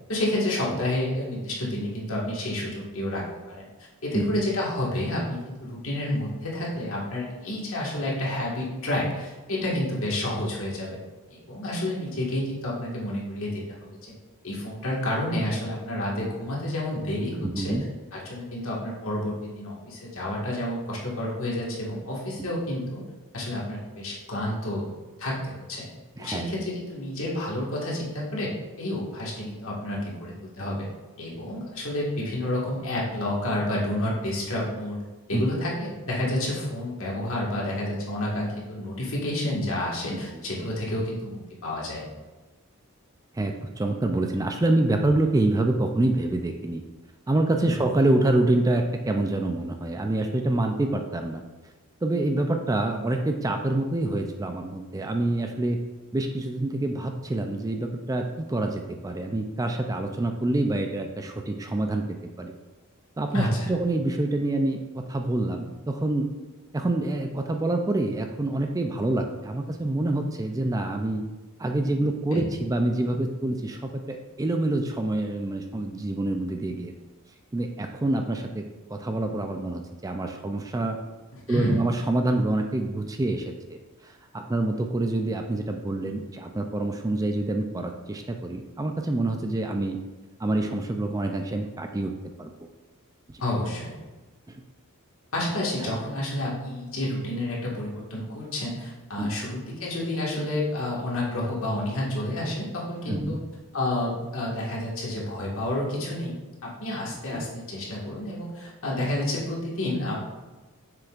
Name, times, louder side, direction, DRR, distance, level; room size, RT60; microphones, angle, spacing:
voice 1, 0.1-3.6 4.0-10.9 11.3-13.8 14.0-14.1 14.4-17.8 18.1-23.0 23.3-24.9 25.2-25.9 26.2-28.5 28.8-30.8 31.2-35.0 35.3-42.0 47.6-47.8 63.3-63.7 72.3-72.4 81.5-81.8 93.4-94.0 95.3-103.4 103.7-106.3 106.6-110.2, left 1 dB, 65° left, -4 dB, 1.7 m, -29 dB
voice 2, 17.4-17.8 26.2-26.5 35.3-35.4 40.3-40.4 43.3-46.8 47.3-51.4 52.0-55.8 56.1-62.5 63.2-64.8 65.1-66.3 66.7-71.3 71.6-76.9 77.5-78.6 78.9-81.0 81.5-90.0 90.4-92.1 92.4-92.5 93.3-93.4 94.5-94.6 95.8-95.9 99.2-99.4 103.1-103.4 107.3-107.4, right 2 dB, 15° right, 4 dB, 0.3 m, -26 dB
6.8 x 6.7 x 2.5 m, 1.2 s
head